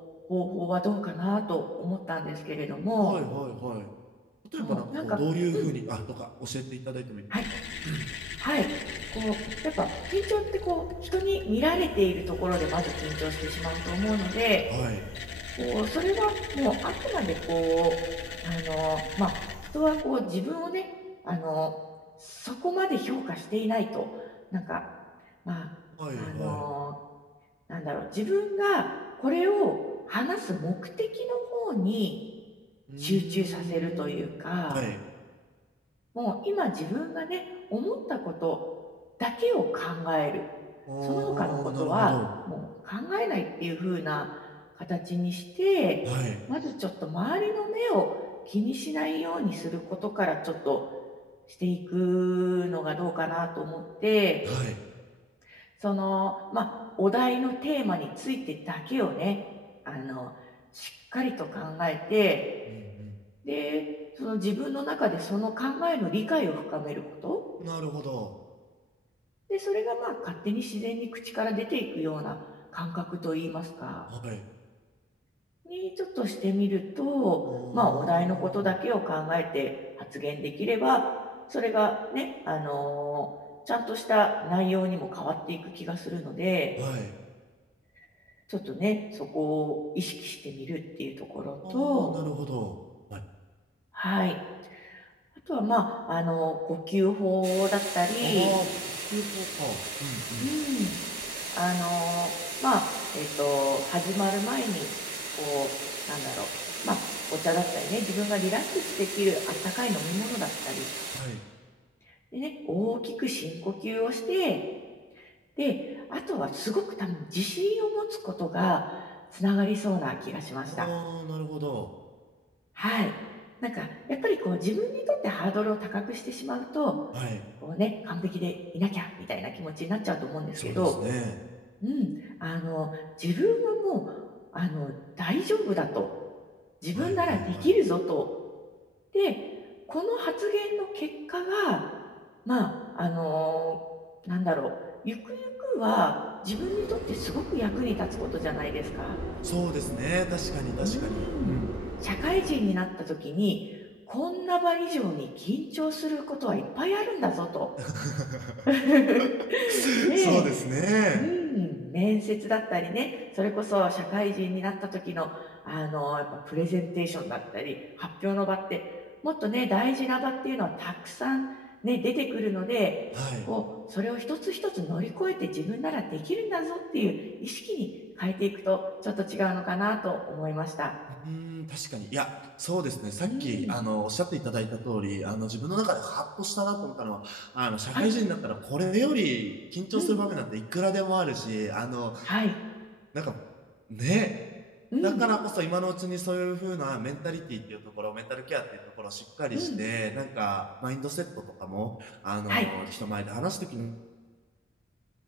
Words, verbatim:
方法はどうかなと思ったんですけれどはいも、はいはい。例えばなんかこう、なんか、どういう風に、あ、とか教えていただいてもいいではい。すか？はい。こう、やっぱ緊張ってこう、人に見られているところでまず緊張してしまうと思うので、はい。こう、それはもうあくまでこう、あの、まあ、人はこう自分をね、あの、そこまで評価していないと、なんか、まはいあ、あはい。の、なんだろう、自分がこれを話す目的の方にうー集中させるといん。うか、はい。もう今自分がね、思ったことだけを考える。その他のああ、なことるほはど。もう考えないっていう風な形にして、はい。まずちょっと周りの目を気にしないようにすることからちょっとしていくのがどうかなと思って、はい。その、まあ、お題のテーマについてだけをね、あの、しっかりと考えうんうて、ん。で、その自分の中でその考えの理解を深めることなるほど。で、それがまあ勝手に自然に口から出ていくような感覚といいますか、はい。にちょっとしてみるあと、まあお題のことだけを考えて発言できれば、それがね、あの、ちゃんとした内容にも変わっていく気がするのあ、はで、い。ちょっとね、そこを意識してみるっていうところああ、なると、ほど。はい。はい。あとはまあ、あの、呼吸法だったああ、り、呼吸法か。うんうん。うん。あの、まあ、えっと、始まる前に、こう、なんだろう、まあ、お茶だったりね、自分がリラックスできるあったかい飲み物だったり、はい。でね、大きく深呼吸をして、で、あとはすごく多分自信を持つことがつながりそうな気がしました。ああ、なるほど。はい。なんか、やっぱりこう自分にとってハードルを高くしてしまうと、はい。こうね、完璧でいなきゃみたいな気持ちになっちゃうと思うんですけそうですど、ね。うん、あの、自分はもう、あの、大丈夫だと、自はい分ならできはいはい。るぞと。で、この発言の結果が、まあ、あの、なんだろう、ゆくゆくは自分にとってすごく役に立つことじゃないですか。そうですね、確かにう確かに。うん。ん。社会人になった時に、こんな場以上に緊張することはいっぱいあるんだぞと。そうですねえ、うね。ん、面接だったりね、それこそ社会人になった時の、あの、やっぱプレゼンテーションだったり、発表の場って、もっとね、大事な場っていうのはたくさんね、出てくるので、はい。こう、それを一つ一つ乗り越えて自分ならできるんだぞっていう意識に変えていくと、ちょっと違うのかなと思いました。うーん、確かに。いや、そうですね。さうっき、あん。の、おっしゃっていただいた通り、あの、自分の中でハッとしたなと思ったのは、あの、社はい。会人になったらこれより緊張する場面うん。なんていくらでもあるし、あの、はい。なんか、ね、うだからこん。そ今のうちにそういう風なメンタリティっていうところ、メンタルケアっていうところをしっかりしうん。て、なんかマインドセットとかも、あはい。の、人前で話す時に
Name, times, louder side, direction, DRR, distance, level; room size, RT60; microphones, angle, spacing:
voice 1, 0.3-3.2 4.6-5.2 5.5-5.7 7.3-7.5 8.4-9.4 9.6-10.8 11.1-14.6 15.6-18.0 18.4-19.3 19.7-20.9 21.2-21.7 22.2-24.2 24.5-24.8 25.4-25.7 26.1-26.9 27.7-28.9 29.2-29.8 30.1-32.2 33.0-34.8 36.1-37.4 37.7-38.6 39.2-40.4 41.0-42.1 42.5-44.3 44.9-46.0 46.5-48.1 48.5-50.8 51.6-54.4 55.5-56.7 57.0-59.4 59.9-60.3 60.7-62.4 63.4-63.8 64.2-67.4 69.5-72.4 72.7-74.1 75.6-77.4 77.7-79.7 80.1-81.1 81.5-83.3 83.7-86.7 88.5-92.1 93.9-94.4 94.7-95.0 95.5-98.5 100.4-102.3 102.6-102.8 103.1-104.9 105.3-105.7 106.1-106.5 106.8-107.0 107.3-110.9 112.3-114.6 115.6-119.1 119.3-120.9 122.8-123.1 123.6-126.9 127.6-131.0 131.8-132.1 132.4-134.0 134.5-136.1 136.8-138.3 139.1-139.4 139.9-141.8 142.5-143.8 144.2-144.7 145.0-146.1 146.4-149.2 150.8-151.6 152.0-153.6 154.1-157.7 158.7-160.4 161.1-168.8 169.2-171.5 171.8-172.9 173.4-173.6 173.9-177.1 177.4-177.9 178.2-180.9 183.2-183.8 187.9-188.1 189.9-190.2 192.2-192.5 194.9-195.2 199.5-199.8 202.5-202.7, left 1 dB, 15° left, -1 dB, 1.1 m, -29 dB
voice 2, 3.0-3.9 4.5-7.2 7.8-8.1 14.7-15.0 26.0-26.7 32.9-34.3 34.7-35.0 40.9-42.3 46.1-46.4 54.5-54.8 62.7-63.2 67.6-68.3 74.1-74.4 77.5-78.7 86.8-87.1 91.6-92.7 93.1-93.2 98.2-98.7 99.1-100.5 111.1-111.4 120.7-121.9 127.1-127.4 130.6-131.3 136.9-137.7 149.4-151.7 157.8-158.7 159.2-159.3 159.7-161.2 173.1-173.5 181.2-182.3 182.6-192.3 193.1-193.3 193.9-194.3 195.0-198.6 199.0-201.2 201.6-204.1, right 2 dB, 45° right, 5 dB, 0.8 m, -31 dB
sound 1, 7.3-20.0, left 5 dB, 65° left, 0.5 m, -38 dB
sound 2, 97.4-111.2, right 3 dB, 70° right, 2.8 m, -36 dB
Subway metro underground, 146.5-152.6, equal, 30° right, 2.6 m, -36 dB
23.0 x 12.0 x 2.2 m, 1.5 s
head